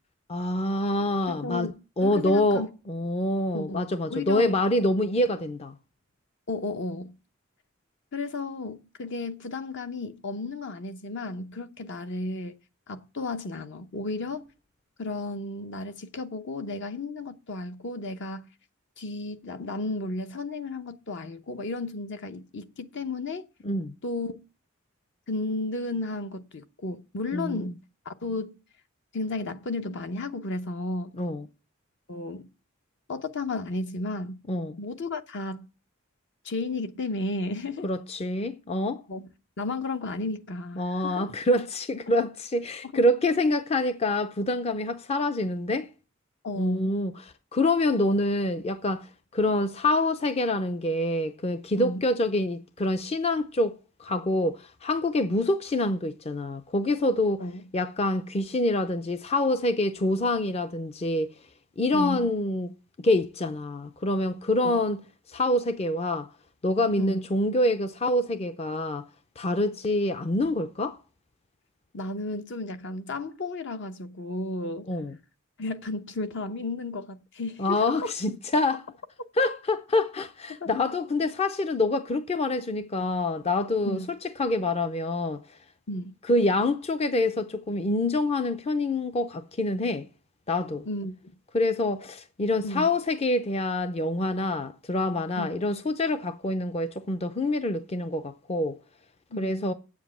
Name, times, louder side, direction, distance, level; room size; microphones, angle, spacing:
voice 1, 0.3-1.7 2.0-5.7 23.6-23.9 27.3-27.7 31.2-31.5 34.5-34.8 37.8-39.0 40.8-45.9 46.6-47.2 47.5-49.1 49.3-57.4 57.7-61.3 61.8-62.7 63.0-65.0 65.3-66.3 66.6-69.0 69.4-71.0 74.9-75.1 77.6-78.9 79.4-84.0 84.4-85.4 86.3-90.1 90.5-90.9 91.5-98.8 99.4-99.7, left 2 dB, 30° left, 0.5 m, -26 dB
voice 2, 1.3-1.7 2.0-2.7 3.5-3.8 4.1-4.6 6.5-7.1 8.1-12.6 12.9-14.4 15.0-18.5 19.0-23.5 24.0-24.4 25.3-27.7 28.0-28.6 29.1-31.1 32.1-32.5 33.1-34.4 34.8-35.7 36.4-37.9 39.1-39.3 39.6-41.3 46.4-47.0 51.8-52.0 57.4-57.6 61.9-62.3 64.6-64.8 67.0-67.2 71.9-74.9 75.6-78.1 80.5-80.7 83.8-84.1 85.9-86.1 90.8-91.1 92.6-92.9 95.4-95.5 99.3-99.7, left 2 dB, 60° left, 0.8 m, -33 dB
8.1 x 7.3 x 7.2 m
head